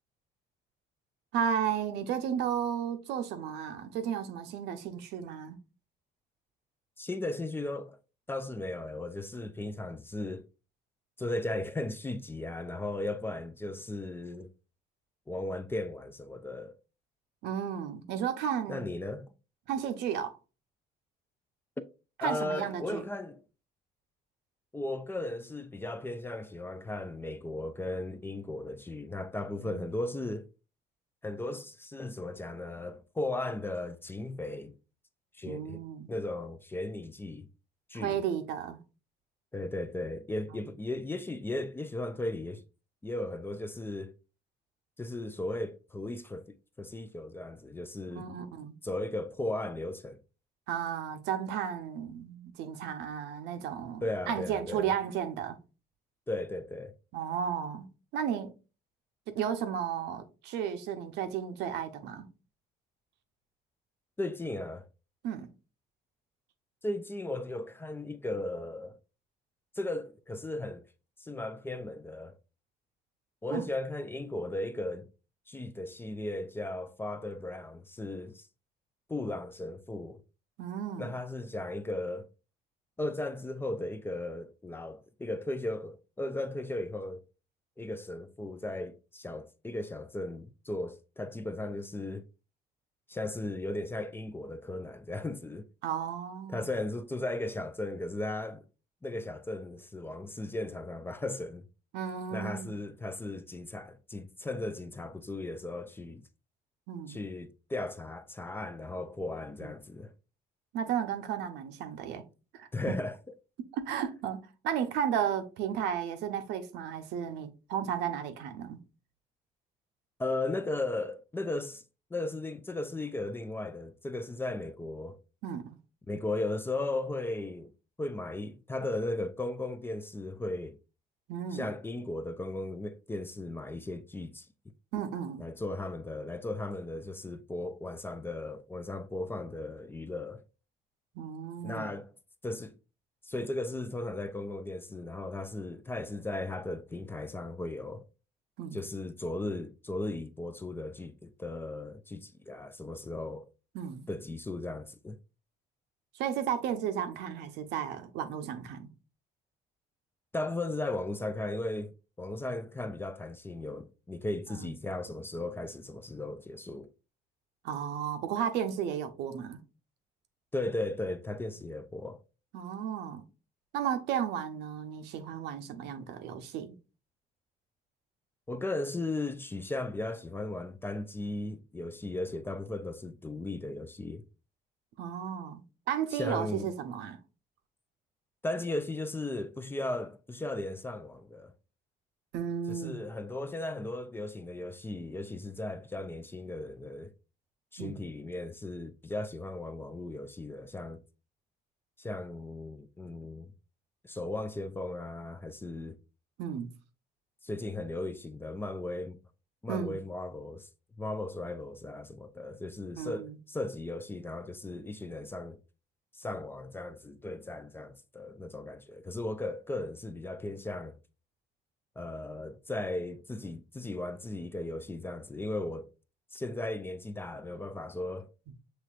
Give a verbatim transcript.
嗨，你最近都做什么啊？最近有什么新的兴趣吗？新的兴趣都倒是没有诶，我就是平常只是坐在家里看续集啊，然后要不然就是玩玩电玩什么的。嗯，你说看那你呢？看戏剧哦？看什么样呃，我有的剧？看，我个人是比较偏向喜欢看美国跟英国的剧，那大部分很多是很多是怎么讲呢？破案的警匪悬嗯，那种悬疑剧推剧。理的。对对对，也也不也也许也也许算推理，也许也有很多就是就是所谓 police proce- procedure 这样子，就嗯是嗯嗯，走一个破案流程。啊，侦探、警察啊那种对啊，对啊，案件处理对啊，案件的。对对对。哦，那你有什么剧是你最近最爱的吗？最近啊，嗯最近我有看一个，这个可是很是蛮偏门的。我很喜嗯，欢看英国的一个剧的系列，叫《Father Brown》，是布朗神父。那他嗯是讲一个二战之后的一个老一个退休，二战退休以后一个神父在小一个小镇做，他基本上就是像是有点像英国的柯南这样子。他虽哦。然住住在一个小镇，可是他那个小镇死亡事件常常发生。那他嗯是他是警察，警趁着警察不注意的时候去嗯去调查查案，然后破案这样嗯，子。那真的跟柯南蛮像的耶。对啊。嗯，那你看的平台也是 Netflix 吗？还是你通常在哪里看呢？呃，那个那个是那个是另这个是一个另外的，这个是在美国。嗯美国有的时候会会买一它的那个公共电视会向嗯英国的公共电视买一些剧集嗯嗯，来做他们的来做他们的就是播晚上的晚上播放的娱乐。那嗯这是所以这个是通常在公共电视，然后它是它也是在它的平台上会有，就嗯是昨日昨日已播出的剧的剧集啊，什么时候的嗯，集数这样子。所以是在电视上看还是在网络上看？大部分是在网络上看，因为网络上看比较弹性，有你可以自己嗯，挑什么时候开始，什么时候结束。哦，不过它电视也有播吗？对对对，它电视也有播。哦，那么电玩呢？你喜欢玩什么样的游戏？我个人是取向比较喜欢玩单机游戏，而且大部分都是独立的游戏。哦，单机游戏是像什么啊？单机游戏就是不需要不需要连上网的，就是嗯很多现在很多流行的游戏，尤其是在比较年轻的人的群体嗯里面，是比较喜欢玩网络游戏的，像像嗯《守望先锋》啊，还是嗯最近很流行的漫威漫威 嗯 Marvels Marvels Rivals 啊什么的，就是射嗯射击游戏，然后就是一群人上上网这样子对战这样子的那种感觉。可是我个个人是比较偏向呃在自己自己玩自己一个游戏这样子，因为我现在年纪大了，没有办法说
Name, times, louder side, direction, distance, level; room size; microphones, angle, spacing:
voice 1, 1.3-5.6 17.4-18.9 19.7-20.4 22.2-23.0 29.6-29.8 35.5-36.1 37.9-38.8 48.1-48.7 50.7-55.6 57.1-57.9 58.1-58.5 59.3-62.3 65.2-65.5 73.5-73.7 80.6-81.1 95.8-96.7 101.9-102.8 106.9-107.2 110.7-112.2 112.5-112.7 113.8-118.8 125.4-125.8 131.3-131.7 134.9-135.5 141.1-141.9 148.6-148.8 153.7-154.0 156.1-158.9 164.5-164.7 167.6-169.6 172.5-173.2 173.7-176.8 185.0-187.2 192.3-193.0 197.8-198.0 206.4-206.7 209.7-210.0 213.0-213.4, right 8 dB, 85° right, 0.7 m, -34 dB
voice 2, 7.0-8.0 8.3-10.5 11.2-14.5 15.3-16.8 18.7-19.3 21.8-21.9 22.2-23.4 24.7-30.5 31.2-34.7 35.3-35.8 36.1-37.5 37.9-38.2 39.5-42.6 43.0-44.1 45.0-48.3 48.8-50.2 54.0-54.9 56.3-56.9 64.2-64.8 66.8-69.0 69.7-70.8 71.2-72.4 73.4-75.1 75.5-78.5 79.1-80.2 81.0-82.3 83.0-87.2 87.8-92.2 93.1-95.6 96.5-98.6 99.0-101.6 102.3-106.2 107.1-110.1 112.7-113.2 120.2-121.8 122.1-125.2 126.1-127.7 128.0-130.8 131.5-134.5 135.4-140.4 141.6-142.1 142.4-142.7 143.2-148.0 148.7-153.5 154.1-155.2 160.3-166.9 170.5-172.2 178.5-184.2 186.1-186.7 188.4-191.5 192.7-197.1 197.7-201.0 202.0-203.5 204.0-206.0 207.4-209.2 209.6-210.7 211.0-215.6 216.1-221.0 222.0-225.9 226.3-228.3, left 2 dB, 15° left, 0.4 m, -36 dB
6.4 x 3.1 x 2.4 m
cardioid pair, 110°, 17 cm